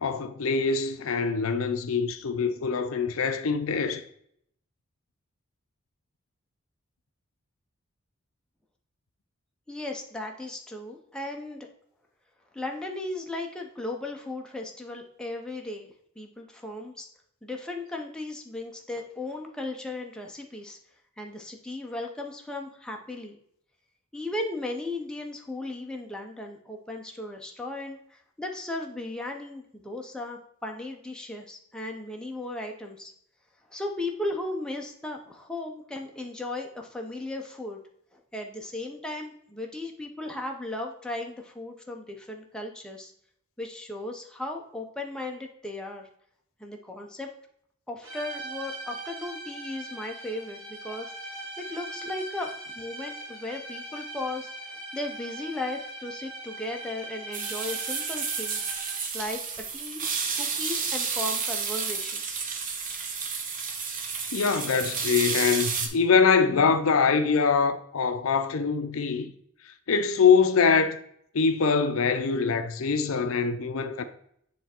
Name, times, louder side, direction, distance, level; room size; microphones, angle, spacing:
voice 1, 0.0-4.0 64.3-69.3 69.9-71.0 71.3-74.0, left 5 dB, 75° left, 0.5 m, -24 dB
voice 2, 9.7-11.7 12.5-17.1 17.4-20.8 21.2-23.4 24.1-33.1 33.7-37.8 38.1-43.1 43.6-46.1 46.6-47.3 47.9-58.7 59.1-59.4 59.7-60.1 60.4-62.4, left 2 dB, 5° left, 0.7 m, -36 dB
sound 1, 48.0-59.1, right 1 dB, 70° right, 2.2 m, -40 dB
sound 2, 57.3-65.9, right 5 dB, 40° right, 0.8 m, -31 dB
7.1 x 3.4 x 4.3 m
head